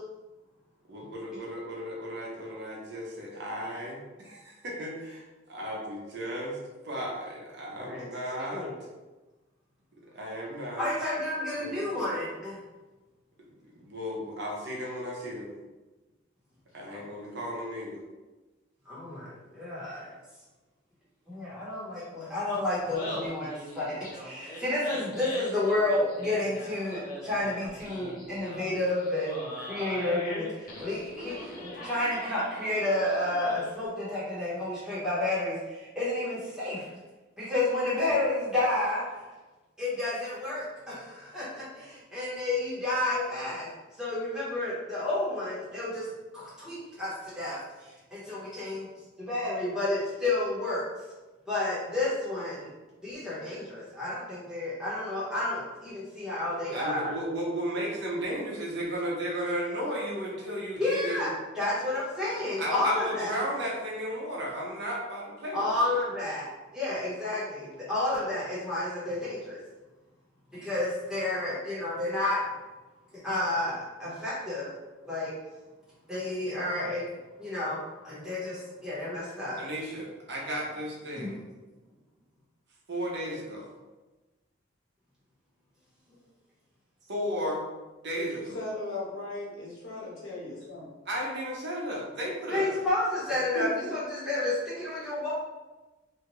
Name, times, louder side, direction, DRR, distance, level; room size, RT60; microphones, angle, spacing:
voice 1, 0.9-6.6 6.8-8.7 10.1-10.9 11.6-12.1 13.7-15.6 16.7-18.0 56.7-61.3 62.6-65.7 79.5-81.4 82.9-83.7 87.1-87.6 88.0-88.6 91.0-92.8, equal, 60° right, -3 dB, 0.8 m, -34 dB
voice 2, 7.8-8.1 8.5-8.7 10.8-12.6 16.9-17.0 18.8-20.1 21.3-36.9 37.4-39.2 39.8-43.7 44.0-46.1 46.3-48.9 49.2-50.8 51.5-52.7 53.0-57.1 60.8-63.3 65.5-66.5 66.7-69.6 70.5-72.4 73.2-74.7 75.0-75.3 76.1-77.1 77.4-77.8 78.0-79.6 81.1-81.3 92.5-95.3, left 2 dB, 5° right, -10 dB, 1.1 m, -31 dB
Laughter, 22.8-33.8, left 1 dB, 45° left, 0.7 m, -41 dB
voice 3, 88.1-90.9 93.5-93.9, left 2 dB, 90° left, -5 dB, 1.1 m, -37 dB
2.7 x 2.4 x 3.0 m, 1.2 s
head